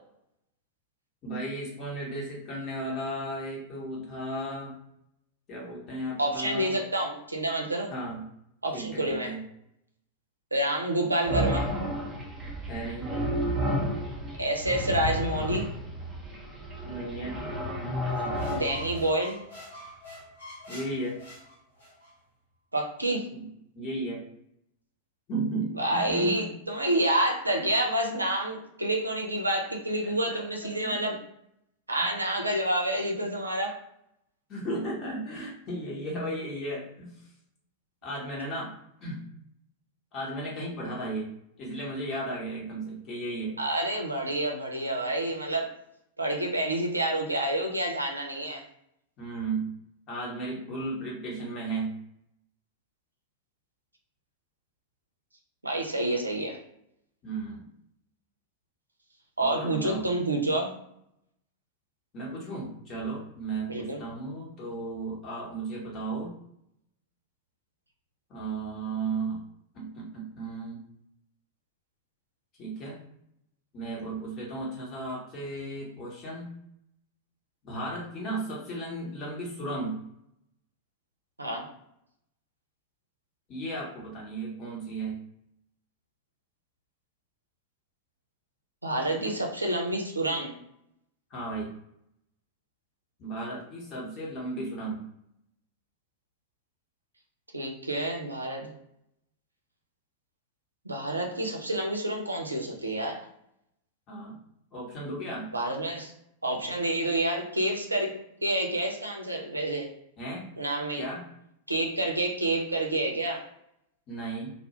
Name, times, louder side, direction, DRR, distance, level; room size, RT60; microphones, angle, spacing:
voice 1, 1.2-4.8 5.5-6.8 7.9-8.2 8.7-9.4 12.7-13.1 16.8-17.4 20.7-21.2 23.3-23.5 23.7-24.2 25.3-26.5 30.0-31.1 32.0-32.1 34.5-37.2 38.0-38.7 39.0-39.2 40.1-41.3 41.6-43.6 49.2-49.7 50.1-52.0 57.2-57.7 59.4-60.1 62.1-66.4 68.3-69.4 69.7-70.8 72.6-73.0 73.7-76.5 77.6-80.0 83.5-85.2 89.2-89.4 91.3-91.7 93.2-95.1 104.1-104.4 104.7-105.5 110.2-110.5 111.0-111.3 114.1-114.5, right 2 dB, 35° left, -4 dB, 0.9 m, -35 dB
voice 2, 6.2-7.9 8.6-9.3 10.5-11.7 14.4-15.7 18.5-19.4 22.7-23.3 25.8-31.2 31.9-33.7 43.6-45.7 46.2-48.6 55.6-56.6 59.4-60.7 63.7-64.0 81.4-81.7 88.8-90.5 97.5-98.7 100.8-103.2 105.5-106.1 106.4-108.1 108.4-109.9 110.6-111.0 111.7-113.4, right 1 dB, 80° right, 1 dB, 0.4 m, -28 dB
sound 1, 11.3-19.0, equal, 15° right, 0.6 m, -31 dB
sound 2, 18.1-22.1, left 1 dB, 80° left, 0.9 m, -46 dB
2.2 x 2.0 x 2.8 m, 0.75 s
figure-of-eight pair, 90°, 0 cm